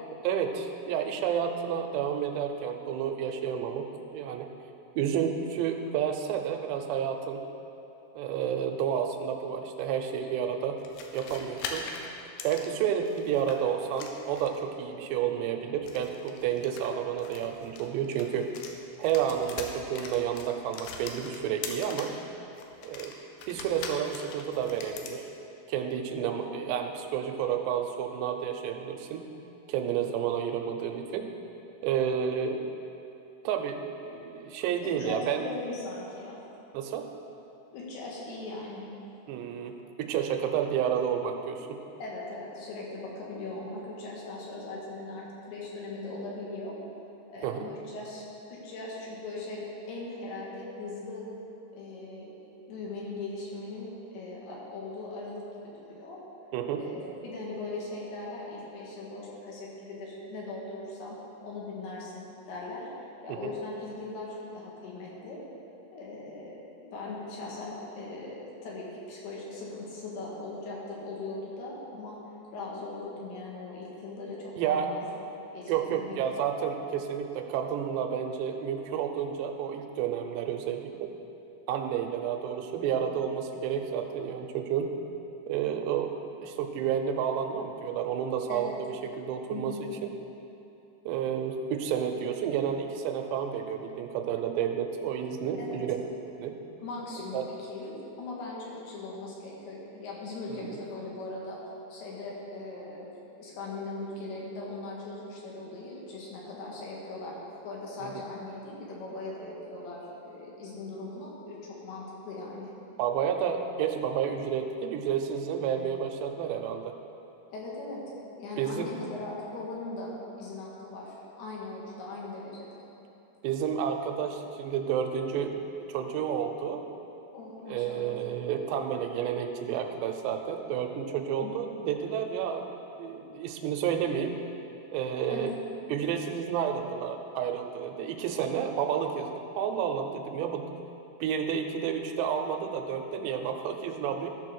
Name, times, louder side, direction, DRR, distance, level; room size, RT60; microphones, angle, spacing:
voice 1, 0.2-3.9 4.1-4.5 5.0-7.4 8.2-10.8 11.1-11.9 12.4-18.5 19.0-22.1 22.8-23.1 23.5-25.2 25.7-29.2 29.7-31.3 31.8-32.7 33.4-35.5 36.7-37.1 39.3-41.8 47.4-47.7 56.5-56.8 63.3-63.5 74.6-74.9 75.7-81.1 81.7-84.9 85.5-86.1 86.4-90.1 91.1-96.0 96.4-96.6 97.3-97.5 100.5-100.8 108.0-108.1 113.0-116.9 118.6-118.9 123.4-126.8 127.7-134.4 134.9-135.5 135.9-140.7 141.2-144.3, right 8 dB, 80° right, 5 dB, 2.6 m, -30 dB
sound 1, 10.8-13.6 13.9-14.7 15.8-18.7 19.0-22.2 22.6-25.2, left 5 dB, 85° left, 2.9 m, -42 dB
voice 2, 26.2-26.6 34.8-36.4 37.7-38.8 42.0-46.8 47.3-49.6 49.9-51.2 51.7-52.3 52.7-56.2 56.8-61.2 61.4-65.4 65.9-66.6 66.9-72.2 72.5-75.2 75.5-76.2 88.5-88.8 89.5-89.8 95.6-95.8 96.8-101.6 101.9-103.1 103.4-107.4 107.6-112.7 117.5-118.0 118.3-120.1 120.4-122.8 127.3-128.2 131.4-131.5 135.3-135.6, left 2 dB, 70° left, -4 dB, 3.4 m, -39 dB
14.0 x 4.6 x 6.4 m, 2.8 s
omnidirectional pair, 5.2 m